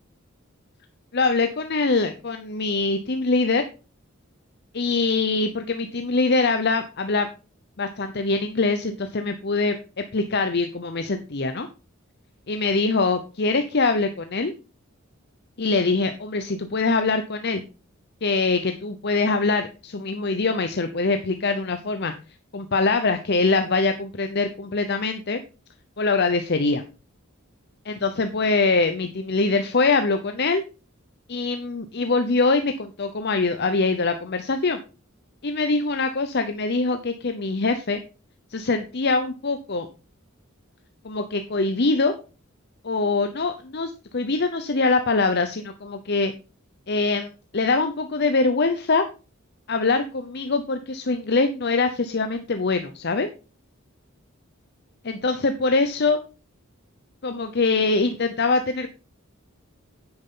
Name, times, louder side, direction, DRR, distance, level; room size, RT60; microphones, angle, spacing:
voice 1, 1.1-3.6 4.7-7.3 7.8-11.7 12.5-14.5 15.6-17.6 18.2-22.1 22.5-25.4 26.0-26.8 27.8-30.6 31.3-34.8 35.4-38.0 38.5-39.9 41.0-42.1 42.8-46.3 46.9-49.1 49.7-53.3 55.0-56.2 57.2-58.9, left 3 dB, 55° left, 8 dB, 0.8 m, -23 dB
9.9 x 8.8 x 3.8 m, 0.34 s
head